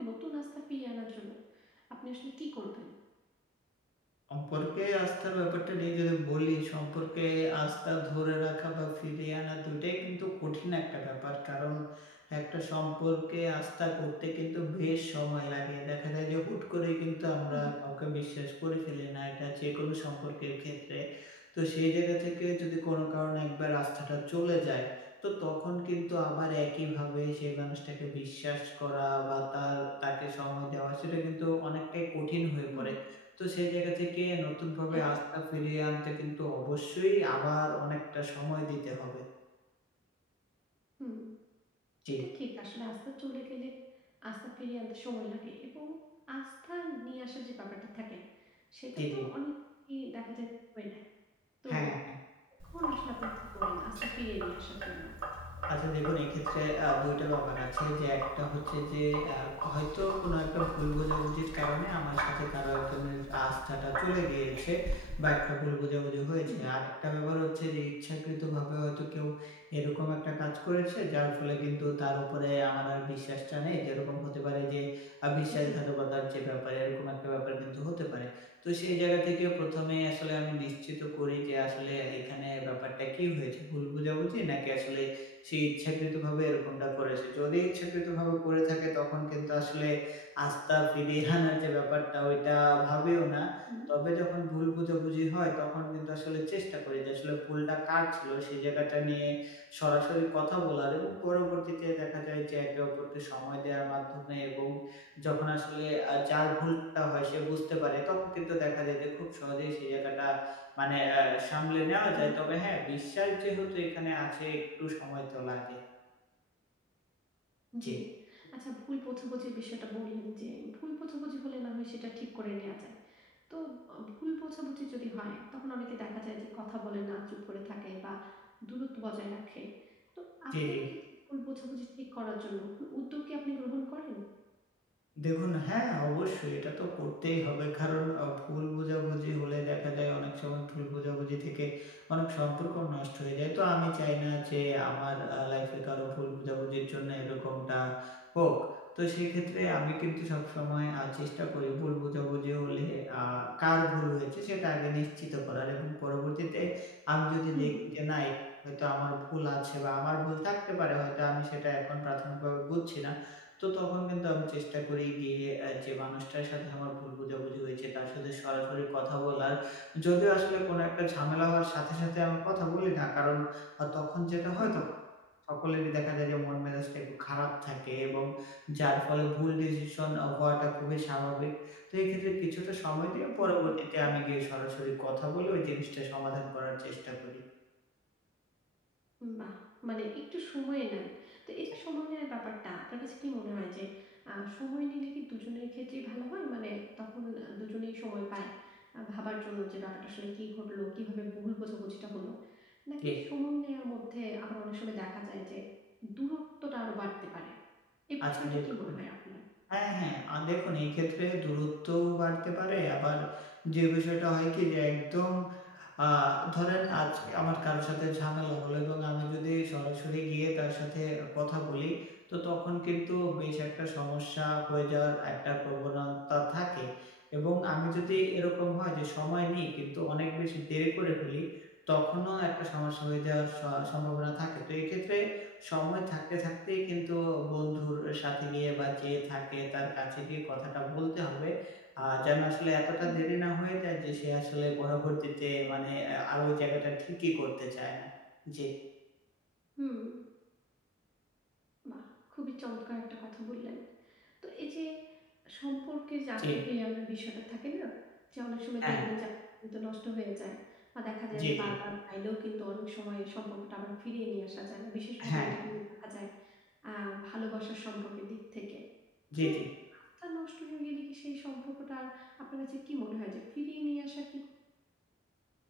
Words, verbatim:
নতুন আস্থা ফিরিয়ে আনার জন্য আপনি আসলে কি করবেন? সম্পর্কে আস্থার ব্যাপারটা নিয়ে যদি বলি, সম্পর্কে আস্থা ধরে রাখা বা ফিরিয়ে আনা দুটাই কিন্তু কঠিন একটা ব্যাপার। কারণ একটা সম্পর্কে আস্থা করতে কিন্তু বেশ সময় লাগে। দেখা যায় যে হুট করেই কিন্তু আমরা হুম, কাউকে বিশ্বাস করে ফেলি না। এটা যেকোনো সম্পর্কের ক্ষেত্রে। তো সেই জায়গা থেকে যদি কোনো কারণে একবার আস্থাটা চলে যায়, তো তখন কিন্তু আবার একইভাবে সেই মানুষটাকে বিশ্বাস করা বা তার তাকে সময় দেওয়া সেটা কিন্তু অনেকটাই কঠিন হয়ে হুম, পড়ে। তো সেই জায়গা থেকে নতুনভাবে হ্যাঁ। আস্থা ফিরিয়ে আনতে কিন্তু অবশ্যই আবার অনেকটা সময় দিতে হবে। হুম, জি। এটা ঠিক। আসলে আস্থা চলে গেলে আস্থা ফিরিয়ে আনতে সময় লাগে এবং আস্থা নিয়ে আসার যে ব্যাপারটা থাকে সেটা জি, তো জি। অনেকেই দেখা যায় করে নেয়। তো হ্যাঁ, হ্যাঁ। তখন আসলে আপনি কি করেন আস্থা ফিরিয়ে নিয়ে আসার জন্য? আচ্ছা দেখুন এক্ষেত্রে আ দুই টা ব্যাপার আছে যে একটা হচ্ছে যে আ হয়তো কোনো একটা ভুল বোঝাবুঝির কারণে আমার সাথে কারো একজনের আস্থাটা চলে গিয়েছে বা একটা ভুল বোঝাবুঝি হয়েছে। হুম, আরেকটা ব্যাপার হচ্ছে যে ইচ্ছাকৃতভাবে হয়তো কেউ এরকম একটা কাজ করেছে যার ফলে কিন্তু তার উপরে আমার আর বিশ্বাসটা নেই। যেরকম হতে পারে যে আ জি, বিশ্বাসঘাতকতার যে ব্যাপার এরকম একটা ব্যাপার কিন্তু হতে পারে। তো সেই জায়গা থেকে প্রথম এই আসলে আমি নিশ্চিত করি যে আসলে এখানে ব্যাপারটা কি হয়েছে? ভুল বোঝাবুঝি নাকি আসলে সে ইচ্ছাকৃতভাবে এরকমটা করেছে। যদি ইচ্ছাকৃতভাবে করে থাকে তখন কিন্তু আসলে আস্থা ফিরিয়ে আনার যে ব্যাপারটা ওইটা ভাবিও না। হুম, তবে যখন ভুল বোঝাবুঝি হয় তখন কিন্তু আসলে চেষ্টা করি যে আসলে ভুলটা কার ছিল সেই জায়গাটা নিয়ে সরাসরি কথা বলার এবং পরবর্তীতে দেখা যায় যে একে অপরকে সময় দেওয়ার মাধ্যমে এবং যখন আসলে আ যার ভুলটা হয় সে বুঝতে পারে তখন কিন্তু দেখা যায় যে খুব সহজেই সেই জায়গাটা মানে আ সামলে নেওয়া হুম। যায়। তবে হ্যাঁ, বিশ্বাস যেহেতু এখানে আছে একটু সময় তো লাগে। জি। জি। আচ্ছা ভুল বোঝাবুঝির বিষয়টা বললেন যে, ভুল বোঝাবুঝি হলে না হয় সেটা ঠিক করে নেয়া যায়। তো আ ভুল বোঝাবুঝি যদি হয়, তখন অনেকে দেখা যায় যে কথা বলে না, চুপ করে থাকে বা দূরত্ব বজায় রাখে। তো জি, জি। আপনার ক্ষেত্রে ভুল বোঝাবুঝি ঠিক করার জন্য কোনো উদ্যোগ কি আপনি গ্রহণ করেন? দেখুন হ্যাঁ, অবশ্যই এটা তো করতেই হবে। কারণ আ ভুল বোঝাবুঝি হলে দেখা যায় অনেক সময় ভুল বোঝাবুঝি থেকে অনেক সম্পর্ক নষ্ট হয়ে যায়। তো আমি চাই না যে আমার আ লাইফে কারো ভুল বোঝাবুঝির জন্য এরকমটা হোক। তো সেক্ষেত্রে আমি কিন্তু সবসময় আ চেষ্টা করি ভুল বোঝাবুঝি হলে আ কার ভুল হয়েছে সেটা আগে নিশ্চিত করার এবং পরবর্তীতে আমি যদি হুম, দেখি যে না হয়তো আমার ভুল আছে বা আমার ভুল থাকতে পারে হয়তো আমি সেটা এখন প্রাথমিকভাবে বুঝছি না। তো তখন কিন্তু আমি চেষ্টা করি গিয়ে অ্যা যে মানুষটার সাথে আমার ভুল বোঝাবুঝি হয়েছে তার সাথে সরাসরি কথা বলার। যদিও আসলে কোনো একটা ঝামেলা হওয়ার সাথে, সাথে আমি কথা বলি না। কারণ আ তখন যেটা হয় হুম, তখন সকলেরই দেখা যায় যে মন মেজাজটা একটু খারাপ থাকে এবং যার ফলে ভুল ডিসিশন আ হওয়াটা খুবই স্বাভাবিক। তো এক্ষেত্রে কিছুটা সময় দিয়ে একদম। পরবর্তীতে আমি গিয়ে সরাসরি কথা বলে ওই জিনিসটা সমাধান করার চেষ্টা করি। বাহ! মানে একটু সময় নেন। তো এই যে সময় নেওয়ার ব্যাপারটা আপনার কাছে কি মনে হয় যে আ সময় নিলে কি দুজনের ক্ষেত্রেই ভালো হয়? মানে তখন আ দুজনেই সময় পায় আ ভাবার জন্য যে ব্যাপারটা আসলে কি ঘটলো, কিভাবে ভুল বোঝাবুঝিটা হলো? নাকি জি। সময় নেয়ার মধ্যে আবার অনেক সময় দেখা যায় যে দূরত্বটা আরো বাড়তে পারে? এই আচ্ছা বিষয়টা কি মনে দেখুন হয় আপনার? হ্যাঁ, হ্যাঁ। আ দেখুন এই ক্ষেত্রে দূরত্বও বাড়তে পারে। আবার যে বিষয়টা হয় কি যে একদম আ ধরেন আজকে আমার কারো সাথে ঝামেলা হলো এবং আমি যদি সরাসরি গিয়ে তার সাথে কথা বলি, তো তখন কিন্তু বেশ একটা সমস্যা হয়ে যাওয়ার একটা প্রবণতা থাকে। এবং আমি যদি এরকম হয় যে সময় নিই কিন্তু অনেক বেশি দেরি করে ফেলি, তখনও একটা সমস্যা হয়ে যাওয়ার স সম্ভাবনা থাকে। তো এক্ষেত্রে সময় থাকতে, থাকতেই কিন্তু বন্ধুর সাথে গিয়ে বা যে থাকে তার কাছে গিয়ে কথাটা বলতে হবে। আ যেন আসলে এতটা হুম, দেরি না হয়ে যায় যে সে আসলে পরবর্তীতে মানে আ আর ওই জায়গাটা ঠিকই করতে চায় না। জি, হুম, বাহ! খুবই চমৎকার একটা কথা বললেন। তো এই যে সম্পর্কের যে জি, আস্থা ফিরিয়ে আনার বিষয়টা থাকে না? যে অনেক সময় হ্যাঁ, দেখবেন যে আস্থা কিন্তু নষ্ট হয়ে যায়। বা দেখা যায় জি, যে জি, বারবার চাইলেও কিন্তু অনেক সময় সম্পর্কটা আবার ফিরিয়ে নিয়ে আসা যায় না। বিশেষভাবে হ্যাঁ, এটা কিন্তু দেখা যায় আ ভালোবাসার সম্পর্কের দিক থেকে। জি, তো জি। আস্থা নষ্ট হয়ে গেলে কি সেই সম্পর্কটা আর আপনার কাছে কি মনে হয় যে ফিরিয়ে নিয়ে আসা কি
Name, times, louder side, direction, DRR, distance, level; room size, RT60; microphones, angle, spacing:
voice 1, 0.0-1.7 2.0-2.9 17.5-17.7 32.7-33.0 34.9-35.1 41.0-41.4 42.2-43.7 44.2-46.0 46.3-49.5 49.9-50.5 50.7-51.0 51.6-52.0 52.7-55.1 66.5-66.7 75.5-75.7 93.7-93.9 112.1-112.4 117.7-129.7 130.2-130.8 131.3-134.2 157.5-157.9 174.6-174.8 183.3-183.6 189.2-205.7 206.0-207.6 208.1-209.4 243.0-243.2 249.8-250.2 251.8-253.8 254.1-255.0 255.4-258.0 258.3-259.3 259.6-266.6 266.8-268.8 269.4-269.6 269.9-274.5, equal, 5° right, -5 dB, 0.4 m, -41 dB
voice 2, 4.3-24.9 25.2-32.9 33.4-39.2 42.1-42.2 49.0-49.3 51.7-52.2 55.7-93.5 93.9-115.8 117.8-118.0 130.5-130.9 135.2-148.6 149.0-158.3 158.6-174.8 175.5-187.4 203.0-203.2 208.2-208.6 209.7-231.4 231.9-235.3 235.6-248.1 248.5-248.7 256.4-256.6 258.8-259.0 261.3-261.7 265.2-265.5 269.3-269.7, left 1 dB, 80° left, 0 dB, 0.5 m, -33 dB
Sink (filling or washing), 52.6-65.5, right 1 dB, 85° right, 0.5 m, -39 dB
3.1 x 2.2 x 2.2 m, 1.1 s
head